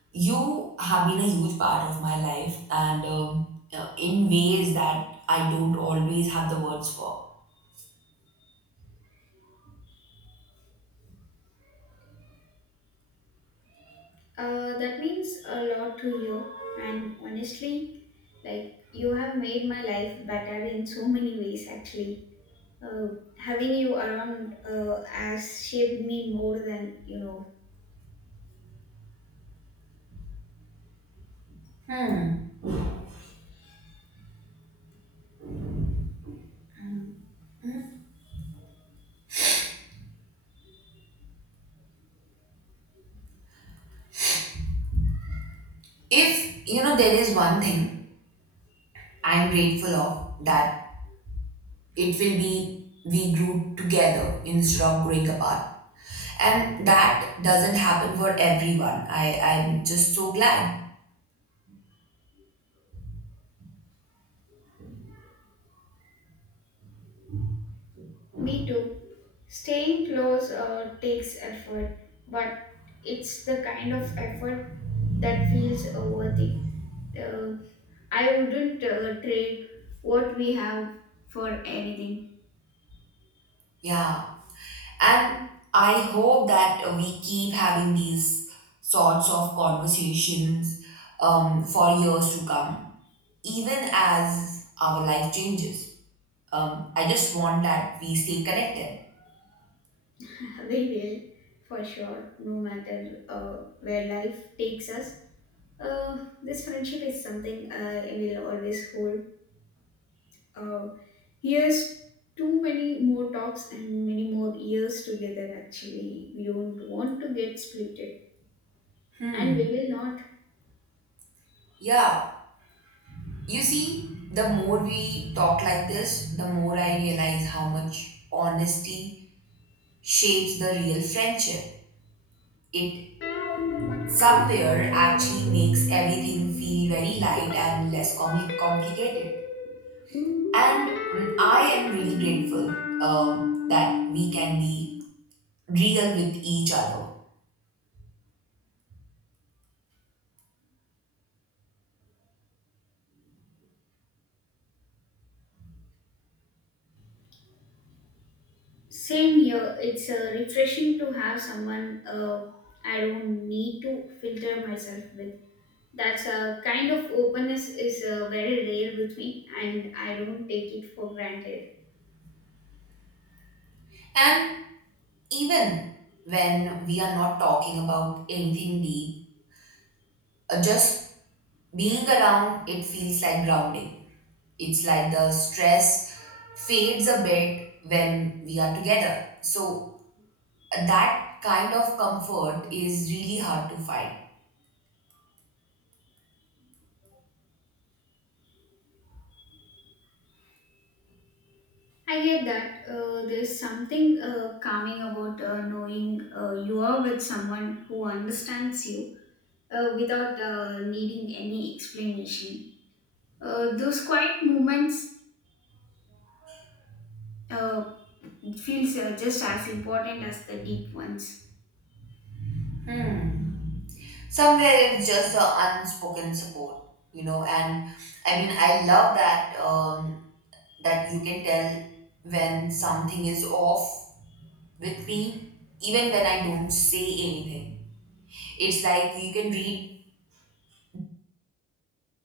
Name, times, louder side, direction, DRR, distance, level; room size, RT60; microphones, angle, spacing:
voice 1, 0.1-5.0 5.3-7.2 16.3-17.0 31.9-33.2 35.4-36.4 36.8-37.1 37.6-37.8 38.3-38.5 39.3-39.7 44.1-44.6 44.9-45.5 46.1-48.0 48.9-50.7 52.0-55.6 56.0-60.8 64.8-64.9 67.3-67.5 68.0-68.1 68.3-68.6 74.9-77.2 83.8-84.2 84.6-85.4 85.7-88.4 88.8-92.9 93.4-94.5 94.8-95.8 96.5-99.0 119.2-119.6 121.8-122.3 123.1-129.1 130.0-131.7 132.7-133.0 133.8-139.3 140.1-140.2 140.5-144.9 145.7-147.1 173.9-174.6 175.3-175.8 176.3-179.1 180.5-180.9 181.7-183.9 184.6-187.6 187.8-189.8 190.7-194.1 216.5-216.6 222.4-226.7 227.1-230.2 230.8-231.8 232.2-233.9 234.8-235.4 235.8-237.7 238.3-239.8, right 3 dB, 50° right, -1 dB, 1.1 m, -24 dB
voice 2, 14.4-16.4 16.8-17.8 18.4-18.6 18.9-22.1 22.8-27.4 33.2-33.3 33.6-33.8 38.5-38.7 40.7-40.8 68.4-69.2 69.5-71.9 72.3-72.5 73.0-74.6 75.2-76.5 77.1-77.6 78.1-79.7 80.0-80.9 81.3-82.2 100.2-101.2 101.7-105.1 105.8-109.2 110.5-110.9 111.4-111.9 112.4-118.1 119.3-120.1 158.9-165.3 165.9-171.6 190.6-190.7 199.6-199.9 202.1-209.0 209.7-212.6 213.4-215.0 217.5-217.8 218.4-221.3, left 3 dB, 75° left, 0 dB, 1.0 m, -29 dB
sound 1, 133.2-137.0 137.2-145.1, left 5 dB, 45° left, 0.4 m, -31 dB
3.5 x 3.4 x 2.4 m, 0.66 s
cardioid pair, 90°, 30 cm